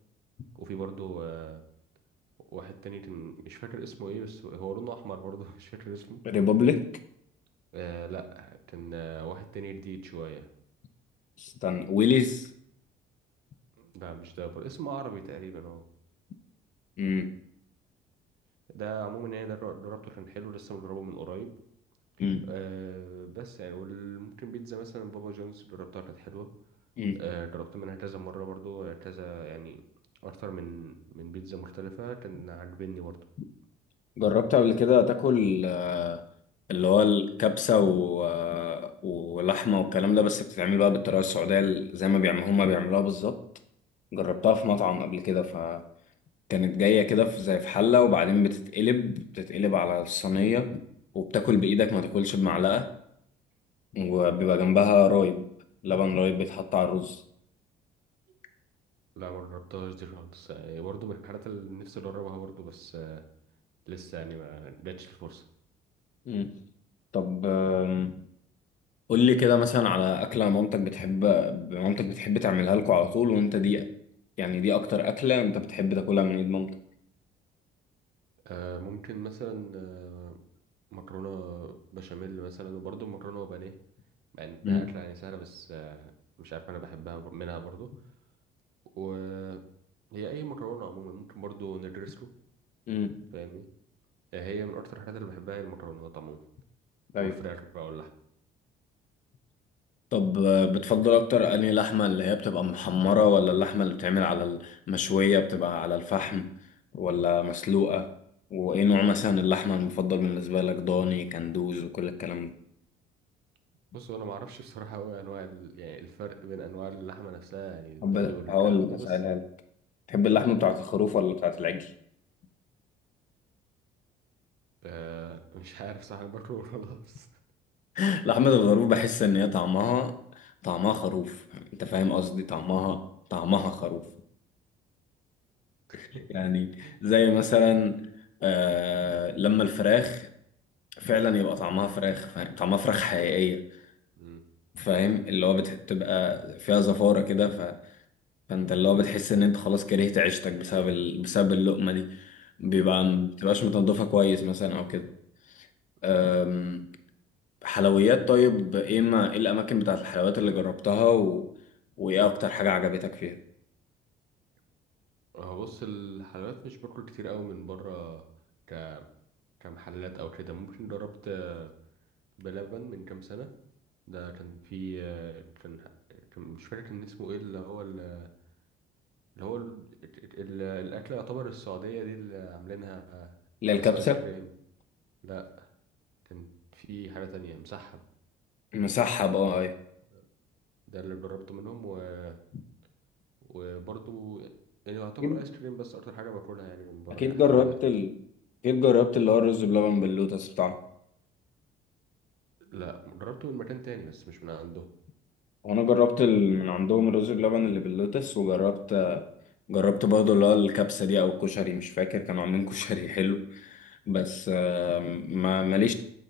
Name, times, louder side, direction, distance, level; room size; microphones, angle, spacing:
voice 1, 0.6-1.6 2.5-6.4 7.7-10.5 13.8-15.8 18.7-21.5 22.5-26.5 27.1-29.8 30.2-33.1 51.4-51.6 59.2-63.2 63.9-65.4 78.4-80.4 80.9-83.7 84.3-86.1 86.4-87.9 88.9-89.6 90.1-92.3 93.3-93.7 94.3-96.4 97.2-98.1 113.9-119.2 124.8-127.3 128.0-128.2 133.6-133.7 135.9-136.4 136.8-137.0 144.2-144.4 153.0-153.2 165.3-168.2 168.7-169.0 169.6-171.7 172.4-173.5 174.1-178.3 179.4-179.8 180.3-183.3 183.8-184.5 185.2-185.7 186.3-188.0 190.1-190.2 190.9-192.4 193.5-194.5 194.9-197.7 202.6-204.9, right 7 dB, 70° right, 0.7 m, -40 dB
voice 2, 6.3-6.8 11.4-12.5 17.0-17.3 22.2-22.4 27.0-27.2 34.2-36.2 36.7-43.4 44.1-45.8 46.5-50.8 51.1-52.9 53.9-55.4 55.8-57.2 66.3-66.5 67.1-68.1 69.1-73.9 74.4-76.7 84.6-84.9 92.9-93.2 97.1-97.3 100.1-106.5 106.9-108.1 108.5-112.5 118.0-119.4 120.1-121.9 128.0-130.2 130.6-133.0 133.3-134.0 135.9-136.1 136.3-138.0 138.4-140.3 141.0-143.6 144.8-147.8 148.5-155.1 156.0-156.8 157.6-161.5 162.0-163.4 183.6-184.2 188.7-189.7 195.2-195.4 197.2-198.1 198.6-200.8 205.6-209.3 209.7-215.9, left 7 dB, 50° left, 0.6 m, -25 dB
7.9 x 4.1 x 3.8 m
cardioid pair, 110°, 17 cm